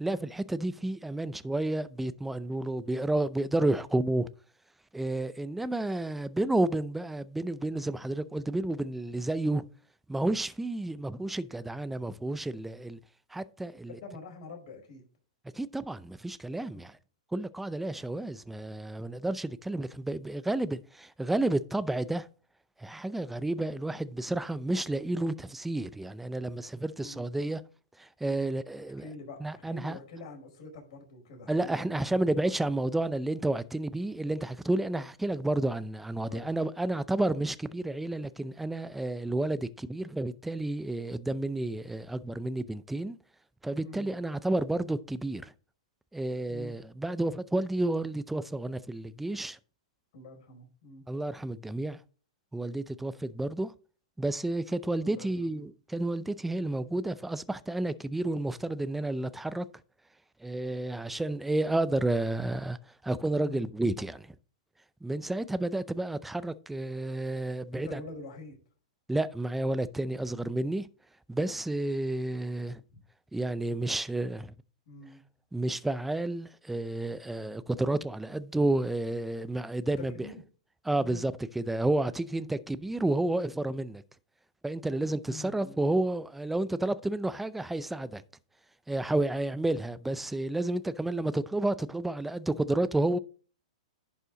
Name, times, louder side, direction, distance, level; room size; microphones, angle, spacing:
voice 1, 0.0-4.3 4.9-9.6 10.1-13.0 13.3-14.0 15.5-17.0 17.3-22.3 22.8-27.6 28.0-29.1 29.4-30.0 31.5-43.2 43.6-45.5 46.1-49.6 51.1-52.0 52.5-53.7 54.2-59.7 60.4-62.8 63.0-64.4 65.0-68.0 69.1-70.9 71.3-72.8 73.3-74.5 75.5-80.3 80.8-84.0 84.6-88.2 88.9-93.2, right 2 dB, 5° right, 0.5 m, -31 dB
voice 2, 14.0-15.0 16.7-16.8 27.0-27.3 28.3-28.6 29.0-32.1 36.3-36.5 43.8-44.1 46.5-46.8 50.1-51.1 55.0-55.6 63.4-63.6 67.7-68.6 72.9-73.0 74.9-75.2 80.1-80.4 81.0-81.2 85.3-85.8, left 2 dB, 55° left, 4.7 m, -46 dB
10.5 x 5.5 x 3.8 m
hypercardioid pair, 125°, 4 cm